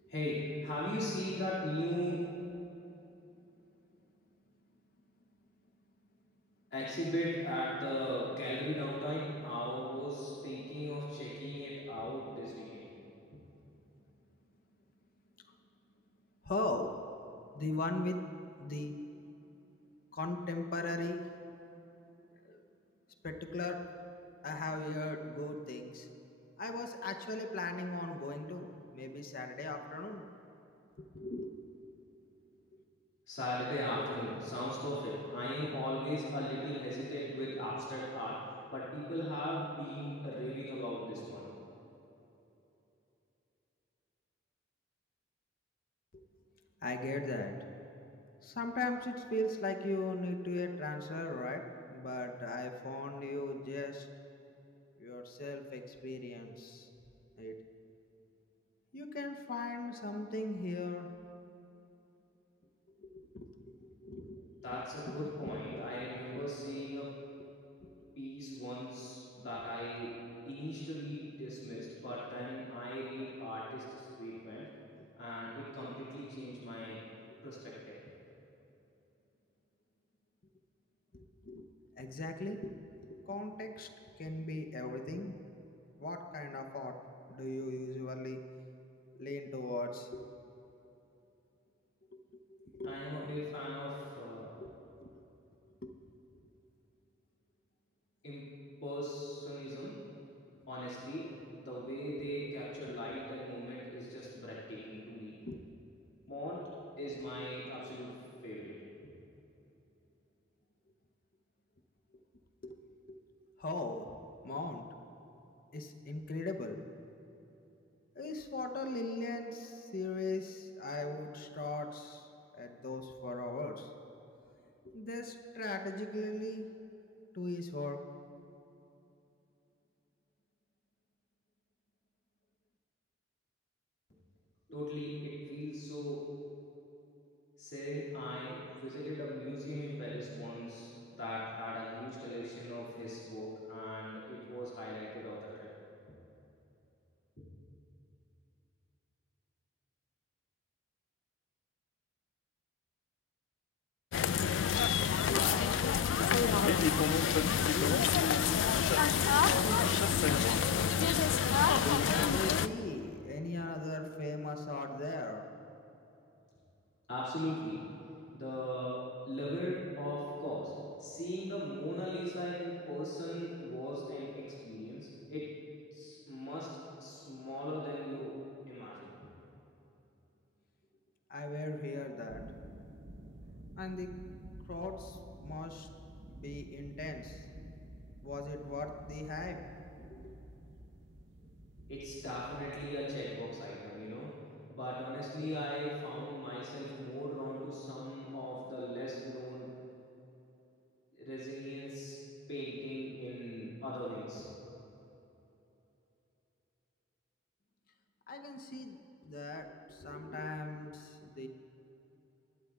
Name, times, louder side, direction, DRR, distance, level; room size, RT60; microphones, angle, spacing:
voice 1, 0.1-2.3 6.7-12.9 33.3-41.5 64.6-67.1 68.2-70.2 70.4-74.7 75.2-77.0 77.4-78.0 92.8-94.5 98.2-98.5 98.8-99.9 100.7-105.3 106.3-106.6 107.0-108.2 108.4-108.7 134.7-136.3 137.6-145.7 147.4-147.5 167.1-167.8 168.3-170.7 171.0-175.5 175.9-179.1 191.9-194.4 194.7-199.7 201.2-202.2 202.5-204.5, equal, 70° left, -8 dB, 2.3 m, -39 dB
voice 2, 16.4-16.9 17.5-18.2 18.6-18.9 20.1-21.2 22.4-22.6 23.2-23.8 24.4-26.1 26.6-30.2 31.0-31.5 46.1-46.2 46.8-47.5 48.4-51.6 51.9-54.1 55.0-56.9 57.4-57.5 58.9-61.1 63.0-64.8 65.1-65.2 65.4-65.8 66.3-66.4 67.8-68.1 69.0-69.1 81.1-81.6 82.0-83.9 84.2-85.3 86.0-86.9 87.3-88.4 89.2-90.3 92.1-92.9 94.6-94.7 95.0-95.2 95.8-95.9 102.9-103.1 105.5-105.6 112.6-112.8 113.1-113.2 113.6-114.2 114.4-114.8 115.7-116.8 118.2-122.3 122.6-123.9 124.8-126.7 127.3-128.0 155.2-155.9 156.9-158.5 159.3-161.3 161.6-165.4 181.3-182.4 183.8-184.1 184.7-185.9 186.3-187.4 188.2-189.6 190.0-190.4 208.3-209.0 209.2-211.5, left 2 dB, 50° left, 6 dB, 0.7 m, -39 dB
sound 1, 154.1-162.7, left 8 dB, 85° left, 0.3 m, -28 dB
sound 2, 182.3-192.8, right 1 dB, 65° right, 0.8 m, -51 dB
22.5 x 12.0 x 2.3 m, 2.9 s
head